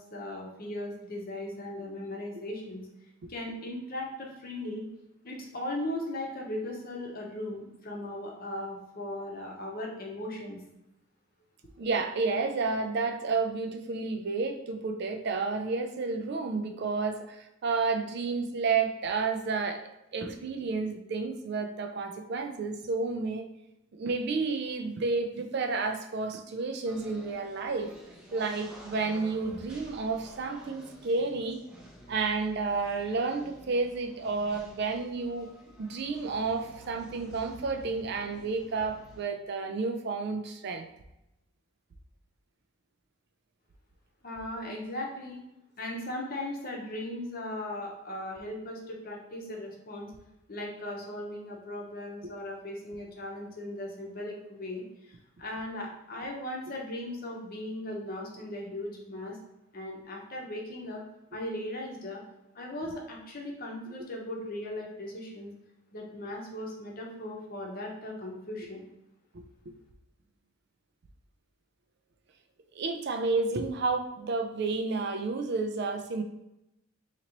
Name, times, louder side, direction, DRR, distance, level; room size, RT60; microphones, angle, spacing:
voice 1, 0.0-2.8 3.3-4.8 5.2-10.6 44.2-45.4 45.8-50.1 50.5-59.4 59.7-61.0 61.3-62.2 62.5-65.5 65.9-68.8, left 1 dB, 45° left, -1 dB, 0.8 m, -38 dB
voice 2, 11.8-19.8 20.1-23.5 23.9-27.9 28.3-31.6 32.1-35.5 35.8-40.9 69.3-69.7 72.7-76.2, right 4 dB, 55° right, 6 dB, 0.4 m, -31 dB
sound 1, 26.8-39.2, equal, 5° right, 0.6 m, -51 dB
3.9 x 2.9 x 2.9 m, 0.89 s
head